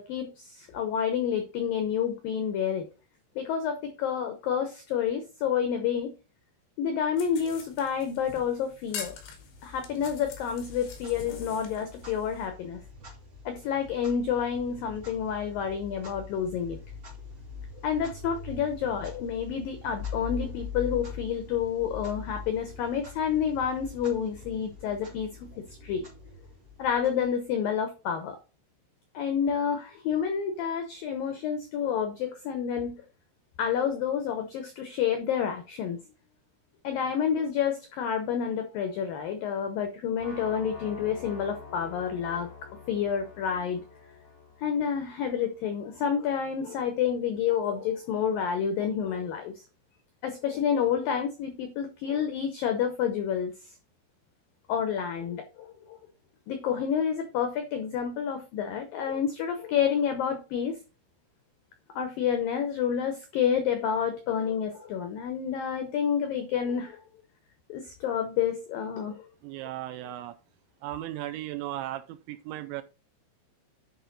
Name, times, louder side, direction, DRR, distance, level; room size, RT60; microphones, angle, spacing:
voice 1, 0.0-2.9 3.4-6.1 6.8-9.2 9.6-12.8 13.5-16.8 17.8-26.1 26.8-28.4 29.1-33.0 33.6-36.0 36.8-42.5 42.9-43.8 44.6-49.5 50.2-53.5 54.7-56.0 56.5-60.8 62.0-67.0 67.7-69.2, left 8 dB, 90° left, 7 dB, 1.9 m, -29 dB
sound 1, 7.2-12.5, left 6 dB, 75° left, 4.8 m, -44 dB
Clock, 9.0-27.7, left 5 dB, 25° right, 2.7 m, -43 dB
sound 2, 40.2-46.1, left 4 dB, 40° left, 4.9 m, -46 dB
voice 2, 69.4-70.4 70.8-72.8, right 14 dB, 80° right, 9 dB, 2.7 m, -36 dB
11.0 x 5.2 x 4.0 m, 0.31 s
omnidirectional pair, 5.6 m